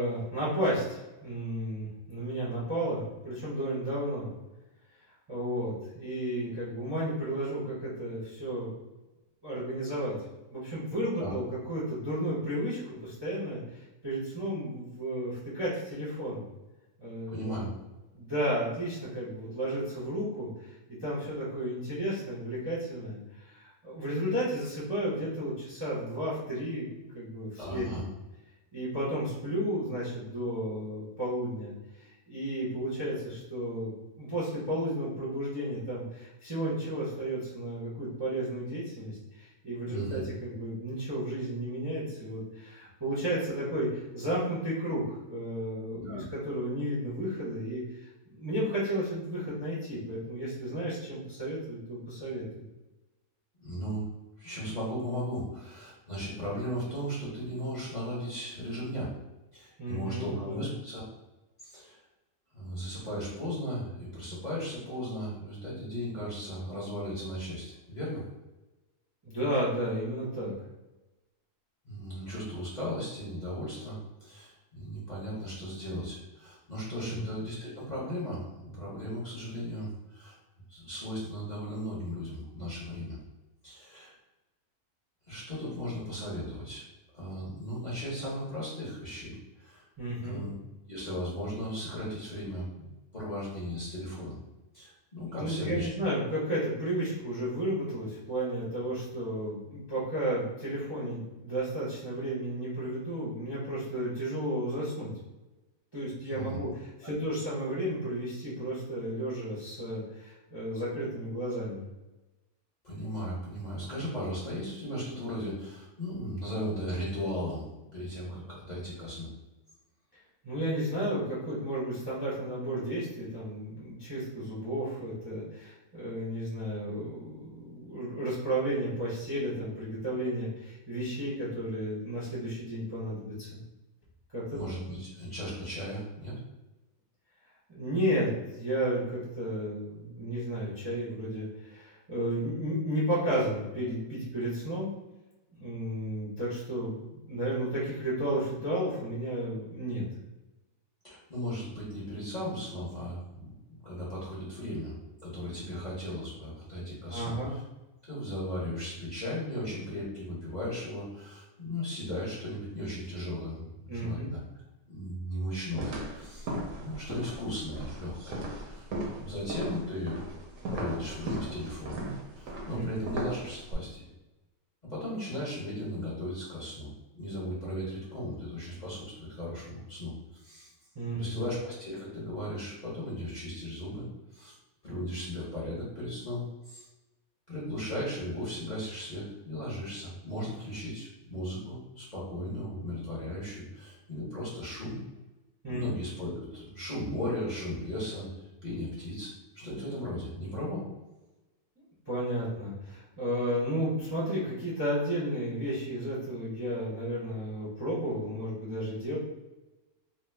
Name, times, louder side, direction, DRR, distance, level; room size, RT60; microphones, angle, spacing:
voice 1, 0.0-4.3 5.3-8.7 9.4-10.2 10.5-16.4 17.0-17.7 18.1-28.1 28.7-47.8 48.3-52.6 59.8-60.7 69.2-70.5 77.0-77.2 90.0-90.4 95.3-105.1 105.9-111.8 120.4-133.6 134.3-134.6 137.7-144.9 145.5-150.0 157.1-157.5 163.9-164.3 172.7-172.9 180.9-181.4 195.6-195.8 202.1-209.2, right 1 dB, 25° right, -9 dB, 0.6 m, -33 dB
voice 2, 17.3-17.7 27.6-28.0 39.9-40.2 46.0-46.2 53.6-54.1 54.4-59.1 59.5-61.0 61.6-62.0 62.5-68.2 71.8-80.4 80.7-83.2 83.6-84.2 85.3-86.8 87.1-89.8 90.2-90.5 90.9-94.4 94.7-95.9 106.3-106.6 112.8-117.7 117.9-119.3 134.5-136.4 151.0-154.9 155.2-157.6 158.0-164.4 164.9-168.9 169.2-170.2 170.7-174.0 174.8-180.1 180.4-180.7 181.1-184.1 184.3-184.5 184.8-186.9 187.5-195.0 195.7-198.3 198.6-201.0, equal, 35° left, -8 dB, 0.8 m, -36 dB
sound 1, 165.7-173.7, right 1 dB, 65° right, 1.0 m, -37 dB
2.9 x 2.2 x 3.3 m, 1.1 s
omnidirectional pair, 1.6 m